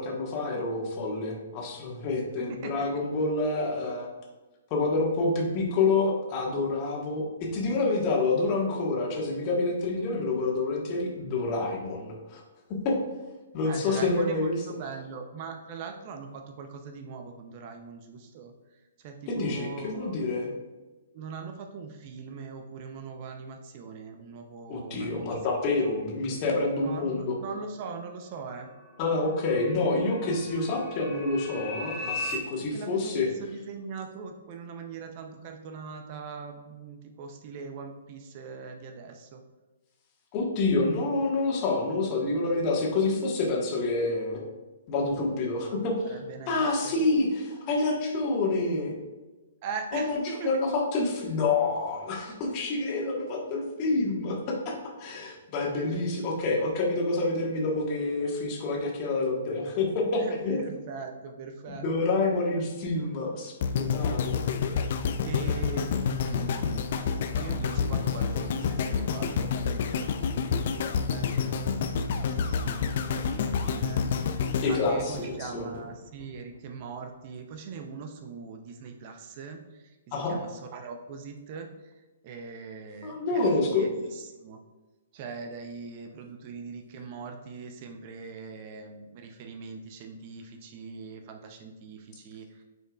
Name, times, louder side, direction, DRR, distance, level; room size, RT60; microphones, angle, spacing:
voice 1, 0.0-4.1 4.7-12.4 12.8-13.0 13.5-14.6 19.3-20.5 24.7-27.4 29.0-33.3 40.3-44.4 44.9-46.1 46.5-48.9 49.9-60.6 61.7-64.4 74.6-75.7 80.1-80.4 83.0-83.9, left 3 dB, 35° left, -1 dB, 1.5 m, -28 dB
voice 2, 2.4-2.9 13.6-18.5 19.0-20.2 21.1-25.7 26.8-28.7 32.6-39.4 46.0-46.9 49.6-50.5 55.8-56.0 60.2-62.1 65.2-66.9 67.4-70.2 71.1-71.7 72.1-81.9 82.2-84.6 85.1-92.6, right 5 dB, 40° right, 5 dB, 0.6 m, -41 dB
Metallic Riser, 28.1-32.4, left 2 dB, 5° left, 1.5 m, -39 dB
sound 1, 63.6-75.8 76.3-76.4, left 6 dB, 50° left, 0.5 m, -29 dB
9.0 x 4.4 x 2.4 m, 1.2 s
figure-of-eight pair, 125°, 0 cm